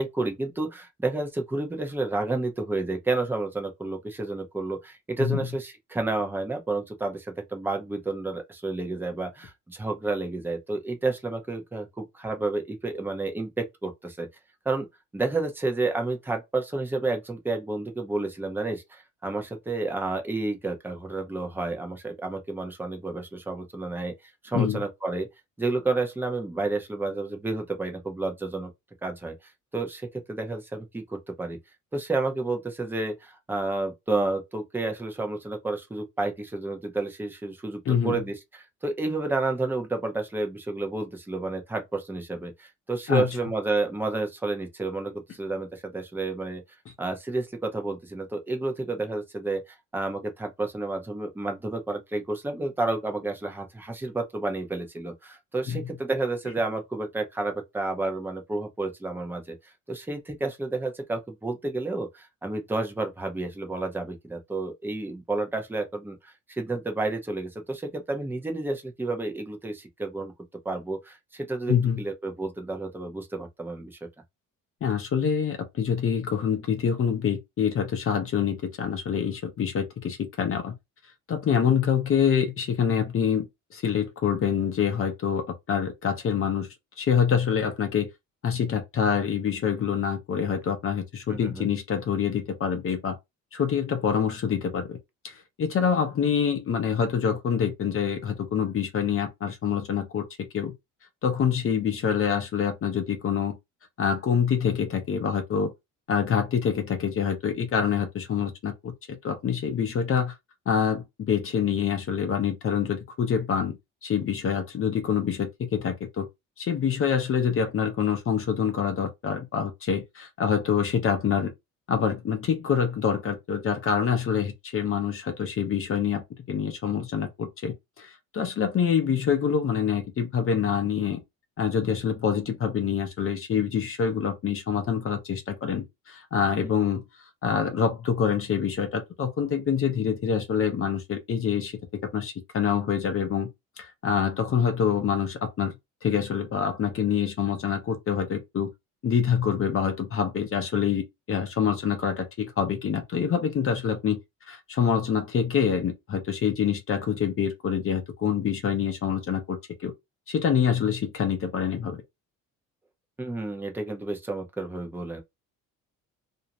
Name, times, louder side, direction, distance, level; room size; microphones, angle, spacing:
voice 1, 0.0-14.3 14.6-14.9 15.1-24.1 24.4-25.3 25.6-28.7 29.0-29.3 29.7-31.6 31.9-38.3 38.8-46.6 47.0-59.6 59.9-70.3 70.6-74.1 91.3-91.7 136.6-136.7 163.2-165.2, right 2 dB, 5° right, 0.6 m, -30 dB
voice 2, 37.9-38.2 43.1-43.3 55.7-55.8 71.7-72.0 74.8-80.7 81.3-86.7 87.0-88.1 88.4-93.2 93.5-95.0 95.2-100.3 100.5-100.7 101.2-103.6 104.0-105.7 106.1-110.3 110.7-116.3 116.6-121.5 121.9-131.2 131.6-137.0 137.4-141.8 142.1-143.5 143.8-145.7 146.0-148.7 149.0-154.2 154.5-159.9 160.3-162.0, left 7 dB, 40° left, 0.7 m, -26 dB
2.6 x 2.1 x 2.9 m
cardioid pair, 115°, 34 cm